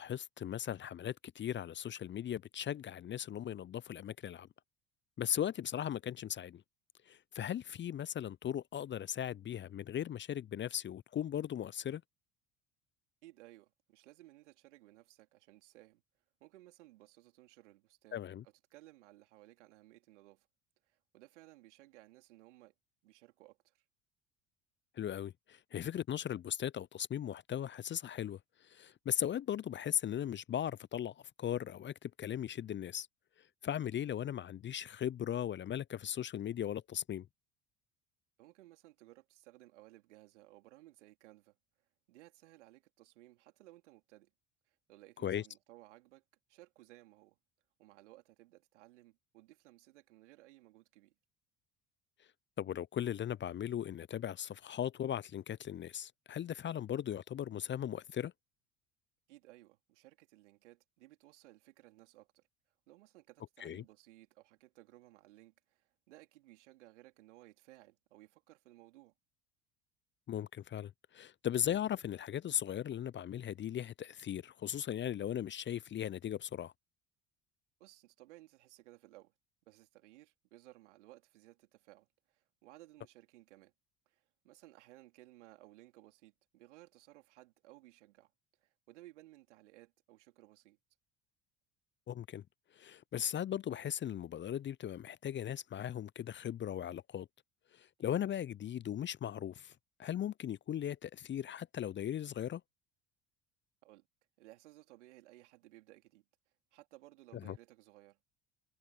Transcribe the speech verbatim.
لاحظت مثلا حملات كتير على السوشيال ميديا بتشجع الناس إن هم ينظفوا الأماكن العامة، بس وقتي بصراحة ما كانش مساعدني. فهل في مثلا طرق أقدر أساعد بيها من غير ما أشارك بنفسي وتكون برضه مؤثرة؟ أكيد أيوة، مش لازم إن أنت تشارك بنفسك عشان تساهم. ممكن مثلا ببساطة تنشر البوستات تمام. أو تتكلم مع اللي حواليك عن أهمية النظافة، وده فعلا بيشجع الناس إن هم بيشاركوا أكتر. حلو قوي. هي فكرة نشر البوستات أو تصميم محتوى حاسسها حلوة، بس أوقات برضه بحس إن أنا مش بعرف أطلع أفكار أو أكتب كلام يشد الناس. فأعمل إيه لو أنا ما عنديش خبرة ولا ملكة في السوشيال ميديا ولا التصميم؟ فممكن مثلا تجرب تستخدم قوالب جاهزة أو برامج زي كانفا، دي هتسهل عليك التصميم حتى لو أنت مبتدئ. لو لقيت مثلا كويس. محتوى عاجبك شاركه زي ما هو، ومع الوقت هتبدأ تتعلم وتضيف لمستك من غير أي مجهود كبير. طب ولو كل اللي أنا باعمله إني أتابع الصفحات وأبعت لينكات للناس، هل ده فعلا برضه يعتبر مساهمة مؤثرة؟ أكيد أيوة، مشاركة اللينكات دي بتوصل الفكرة للناس أكتر. لو مثلا كتبت تعليق أوكي. بسيط أو حكيت تجربة مع اللينك، ده أكيد بيشجع غيرك إن هو يتفاعل أو يفكر في الموضوع. ممكن فعلا. طب إزاي أعرف إن الحاجات الصغيرة اللي أنا بعملها دي ليها تأثير، خصوصا يعني لو أنا مش شايف ليها نتيجة بسرعة؟ بص، أنت طبيعي إن أنت تحس كده في الأول، بس التغيير بيظهر مع الوقت في زيادة التفاعل وعدد طب المشاركين كمان. مثلا أحيانا كلمة أو لينك بسيط بيغير تصرف حد أو بيشجعه، وده بيبان من تعليقات أو شكر بسيط. ممكن. بس ساعات برضه باحس إن المبادرات دي بتبقى محتاجة ناس معاهم كده خبرة وعلاقات. لو أنا بقى جديد ومش معروف، هل ممكن يكون ليّا تأثير حتى لو دايرتي صغيرة؟ هقولك، الإحساس ده طبيعي لأي حد بيبدأ جديد، حتى برضه لو أها. دايرتك صغيرة.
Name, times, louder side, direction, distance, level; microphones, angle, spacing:
voice 1, 0.0-4.5 5.2-6.6 7.1-12.0 18.1-18.4 25.0-33.1 33.6-37.3 45.2-45.4 52.6-58.3 63.6-63.8 70.3-76.7 92.1-92.4 92.8-97.3 97.7-99.7 100.0-102.6 107.4-107.6, left 10 dB, 30° left, 0.7 m, -38 dB
voice 2, 13.2-16.0 16.4-18.2 18.4-20.5 20.9-22.7 23.0-23.8 38.4-41.6 42.1-44.3 44.7-46.2 46.5-47.4 47.8-51.1 59.3-62.4 62.9-69.1 77.8-79.3 79.7-83.7 84.1-88.3 88.6-90.8 98.0-98.1 103.8-104.1 104.4-106.2 106.7-108.2, right 17 dB, 70° right, 3.9 m, -59 dB
figure-of-eight pair, 60°, 36 cm